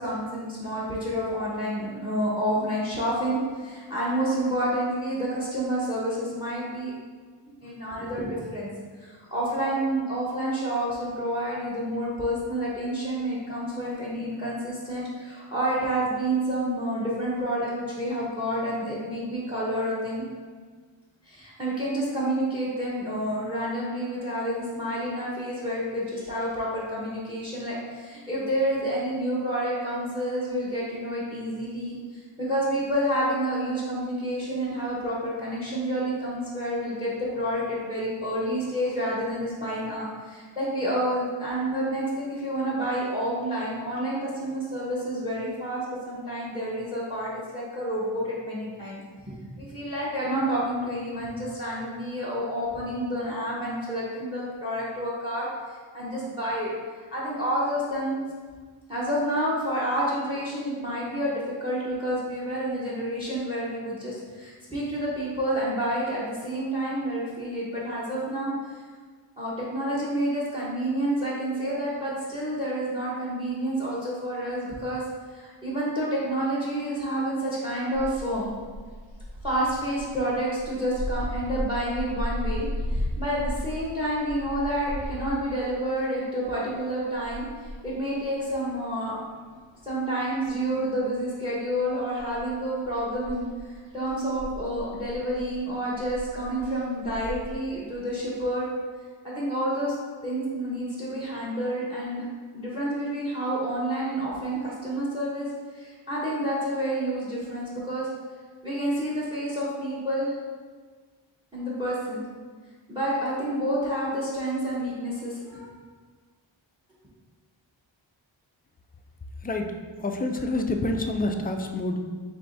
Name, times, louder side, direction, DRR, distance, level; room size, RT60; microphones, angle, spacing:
voice 1, 0.0-6.9 7.6-8.7 9.0-20.2 21.3-49.0 49.3-55.5 55.9-56.7 57.1-58.2 58.9-68.5 69.4-75.0 75.3-78.5 79.4-87.4 87.8-89.1 89.8-98.7 99.2-99.9 100.2-102.3 102.5-105.5 105.7-108.1 108.6-110.3 111.5-112.2 112.9-115.7, right 1 dB, 10° right, -5 dB, 1.0 m, -29 dB
sound 1, 77.9-89.5 89.8-91.1 91.4-97.6, left 1 dB, 75° right, 1.0 m, -36 dB
voice 2, 120.0-122.0, left 2 dB, 20° left, 4 dB, 0.3 m, -27 dB
4.7 x 3.4 x 2.6 m, 1.5 s
cardioid pair, 55°, 47 cm